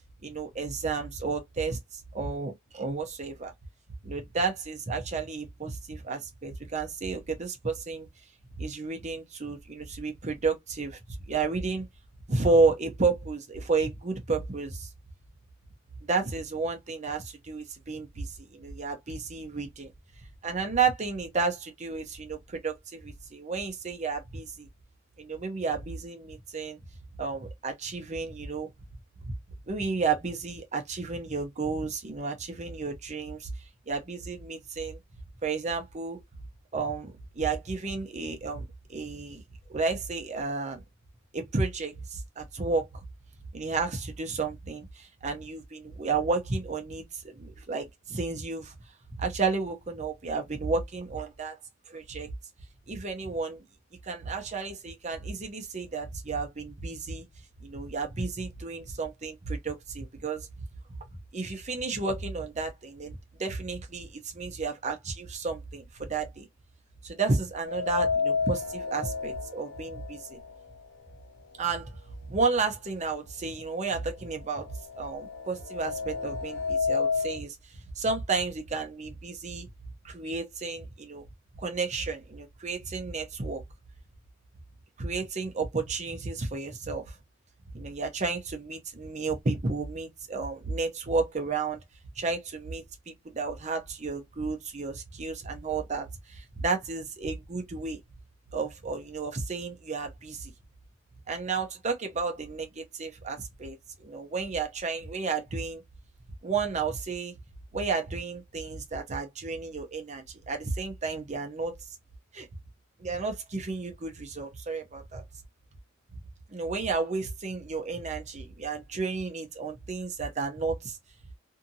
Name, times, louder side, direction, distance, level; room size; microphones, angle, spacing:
voice 1, 0.2-3.5 4.0-8.1 8.6-11.9 12.3-14.9 16.0-19.9 20.4-24.7 25.2-26.8 27.2-28.7 29.7-33.5 33.9-35.0 35.4-36.2 36.7-39.4 39.7-40.8 41.3-42.9 43.5-48.8 49.2-51.6 51.9-52.3 52.9-53.6 54.0-57.2 57.6-60.5 61.3-66.5 67.0-70.4 71.6-71.9 72.3-79.7 80.0-81.2 81.6-83.6 85.0-87.2 87.7-91.8 92.2-98.0 98.5-100.5 101.3-105.8 106.4-107.4 107.7-111.8 112.3-112.5 113.0-115.2 116.5-121.0, right 4 dB, 35° right, 0.7 m, -32 dB
sound 1, 67.6-71.7 72.0-72.1 73.1-73.2 73.6-77.4, left 5 dB, 60° left, 1.1 m, -32 dB
2.7 x 2.5 x 2.6 m
head